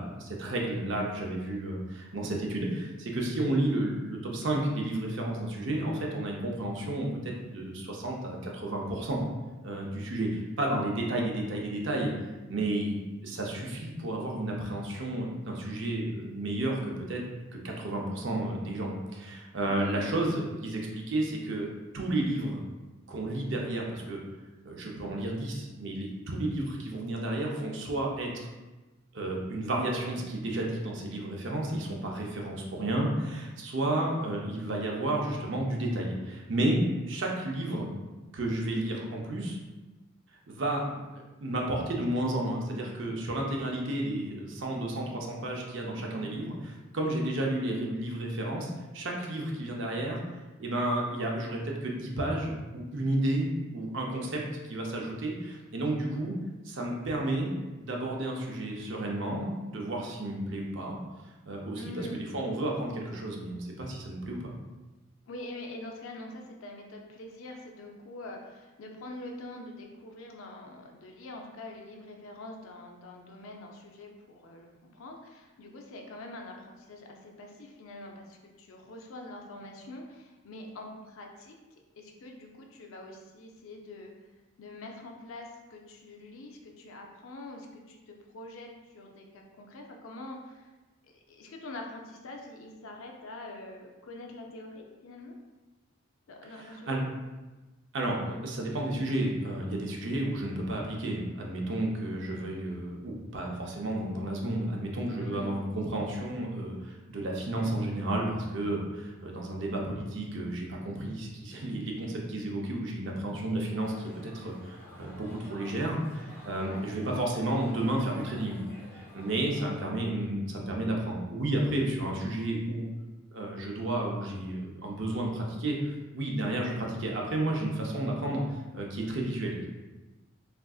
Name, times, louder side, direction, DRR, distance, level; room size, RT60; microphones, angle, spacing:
voice 1, 0.0-9.2 9.6-12.1 12.5-13.0 13.2-16.8 17.1-17.2 17.5-21.7 21.9-22.6 23.1-24.2 24.7-28.5 29.1-36.8 37.1-37.9 38.3-39.6 40.5-41.0 41.4-50.2 50.6-56.3 56.6-57.5 57.8-61.0 61.5-64.5 96.6-97.0 97.9-118.6 119.1-122.9 123.3-129.7, right 1 dB, 60° right, -1 dB, 0.5 m, -32 dB
voice 2, 19.7-20.2 33.8-34.1 61.8-62.2 65.3-81.6 82.0-84.1 84.6-90.7 91.0-95.3 96.3-97.0 105.2-105.5 116.6-116.8, left 2 dB, 70° left, 2 dB, 0.5 m, -45 dB
sound 1, 113.8-119.8, left 1 dB, 10° left, 0.6 m, -50 dB
3.5 x 2.5 x 2.3 m, 1.1 s
head